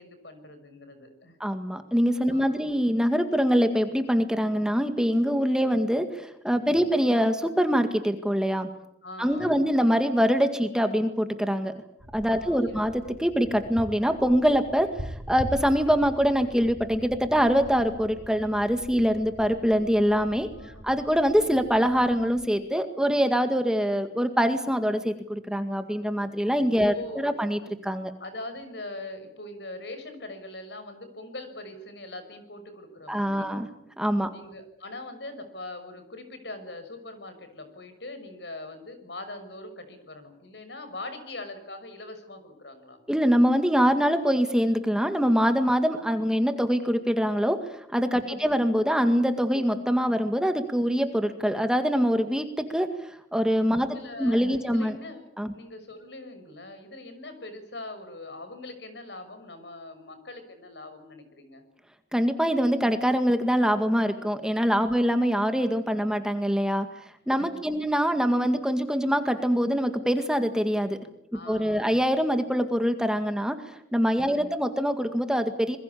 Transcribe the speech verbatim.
இது பண்றதுங்கிறது. ஆமா. நீங்க சொன்ன மாதிரி நகரப்புறங்கள்ல இப்ப எப்படி பண்ணிக்கிறாங்கன்னா, இப்ப எங்க ஊர்லயே வந்து அ பெரிய ம். பெரிய சூப்பர் மார்க்கெட் இருக்கும் இல்லையா? அங்க ஆ. வந்து இந்த மாரி வருடச்சீட்டு அப்படின்னு போட்டுக்கிறாங்க. அதாவது ஒரு அப்படியா? மாதத்துக்கு இப்படி கட்டணும் அப்படின்னா, பொங்கல் அப்ப அ இப்ப சமீபமா கூட நான் கேள்விப்பட்டேன். கிட்டத்தட்ட அறுபத்தி ஆறு பொருட்கள் நம்ம அரிசியிலருந்து, பருப்புலருந்து எல்லாமே. அது கூட வந்து சில பலகாரங்களும் சேர்த்து, ஒரு ஏதாவது ஒரு ஒரு பரிசும் அதோட சேர்த்து குடுக்குறாங்க அப்படின்ற மாதிரிலாம் இங்க ரெகுலரா ஓ! பண்ணிட்டு இருக்காங்க. அதாவது இந்த இப்போ இந்த ரேஷன் கடைகள் எல்லாம் வந்து பொங்கல் பரிசுன்னு எல்லாத்தையும் போட்டு குடுக்குற ஆ மாதிரி. ஆமா. நீங்க ஆனா வந்து அந்த ப ஒரு குறிப்பிட்ட அந்த சூப்பர் மார்க்கெட்ல போயிட்டு நீங்க வந்து மாதாந்தோறும் கட்டிட்டு வரணும். இல்லைன்னா வாடிக்கையாளருக்காக இலவசமா குடுக்குறாங்களா? இல்ல நம்ம வந்து யாருனாலும் போய் சேர்ந்துக்கலாம். நம்ம மாதம், மாதம் அவங்க என்ன தொகை குறிப்பிடுறாங்களோ, அத கட்டிட்டே ம். வரும்போது, அந்த தொகை மொத்தமா வரும்போது, அதுக்கு உரிய பொருட்கள். அதாவது நம்ம ஒரு வீட்டுக்கு ஒரு இதுல மாதத்துக்கு மளிகை இதுல ஜாமான் என்ன ஆ. நீங்க சொல்லுவீங்கல்ல, இதுல என்ன பெருசா ஒரு அவங்களுக்கு என்ன லாபம்? நம்ம மக்களுக்கு என்ன லாபம்னு நெனைக்கிறீங்க? கண்டிப்பா இது வந்து கடைக்காரவங்களுக்கு தான் லாபமா இருக்கும். ஏன்னா லாபம் இல்லாம யாரும் எதுவும் பண்ண மாட்டாங்க இல்லையா? நமக்கு ம். என்னன்னா, நம்ம வந்து கொஞ்சம் கொஞ்சமா கட்டும்போது நமக்கு பெருசா அது தெரியாது. ஆ. இப்போ ஒரு ஐயாயிரம் மதிப்புள்ள பொருள் தராங்கன்னா, நம்ம ம். ஐயாயிரம் மொத்தமா குடுக்கும்போது அது பெரிய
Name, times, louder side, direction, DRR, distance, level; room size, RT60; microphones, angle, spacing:
voice 1, 0.0-1.4 2.3-2.7 9.0-9.6 12.3-12.9 20.5-20.8 26.9-27.4 28.2-33.5 34.3-43.0 48.2-48.6 53.8-55.2 55.5-61.6 64.9-65.0 67.4-67.9 71.3-72.0 74.3-74.5, left 2 dB, 75° left, 9 dB, 6.1 m, -42 dB
voice 2, 1.4-8.7 9.2-11.7 12.1-20.5 20.8-28.1 33.1-33.7 34.0-34.3 43.1-52.9 53.3-55.0 55.4-55.5 62.1-66.9 67.3-71.0 71.5-75.8, equal, 5° right, 7 dB, 1.9 m, -24 dB
sound 1, 12.0-22.5, equal, 80° right, 4.2 m, -42 dB
27.0 x 22.0 x 8.5 m, 0.74 s
head